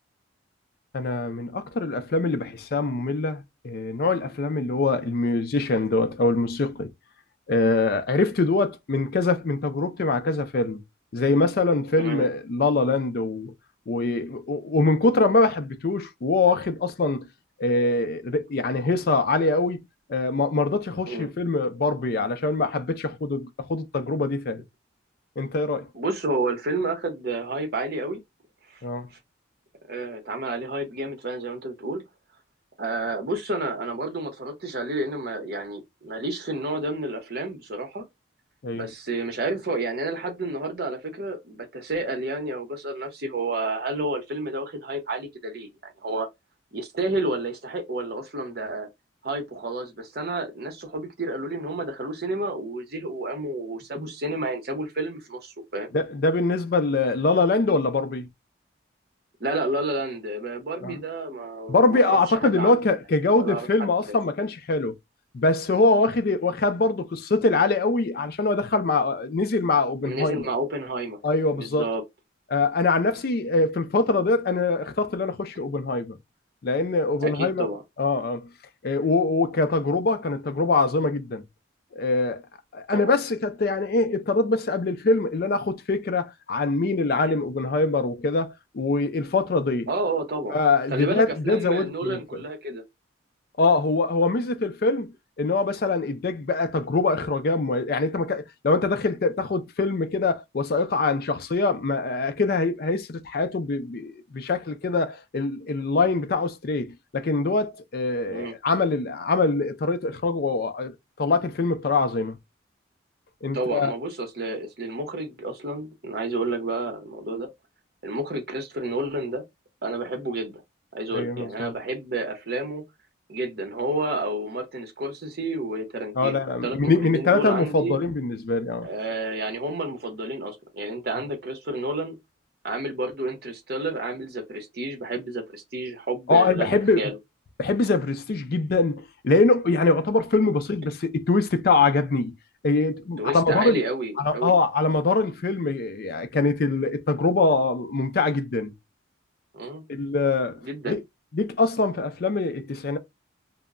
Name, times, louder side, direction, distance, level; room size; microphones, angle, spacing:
voice 1, 0.9-6.9 7.5-10.8 11.1-13.5 13.9-17.3 17.6-19.8 20.1-24.6 25.4-25.9 28.8-29.1 38.6-38.9 55.9-58.3 60.8-61.0 61.7-64.9 65.3-70.5 71.2-71.8 72.5-76.2 76.6-77.7 78.0-78.5 78.8-81.4 82.0-82.4 82.7-89.9 90.5-92.4 93.6-95.1 95.4-112.4 113.4-113.9 121.1-121.7 126.2-128.9 136.3-137.0 137.6-142.3 142.6-143.8 144.2-148.7 149.9-150.6 150.9-151.0 151.3-153.0, left 3 dB, 50° left, 0.4 m, -23 dB
voice 2, 25.9-28.2 28.7-28.8 29.9-32.0 32.8-38.0 38.7-46.3 46.7-48.9 49.2-55.9 59.4-62.8 63.3-63.7 64.1-64.2 70.0-71.2 71.5-72.0 77.2-77.8 82.9-83.1 89.9-90.6 90.9-92.8 108.3-108.5 113.5-117.5 118.0-119.4 119.8-120.6 120.9-122.8 123.3-128.0 128.8-132.2 132.6-136.7 137.0-137.2 143.2-144.6 149.5-149.8 150.6-151.0, right 2 dB, 55° right, 0.8 m, -30 dB
2.2 x 2.0 x 3.5 m
head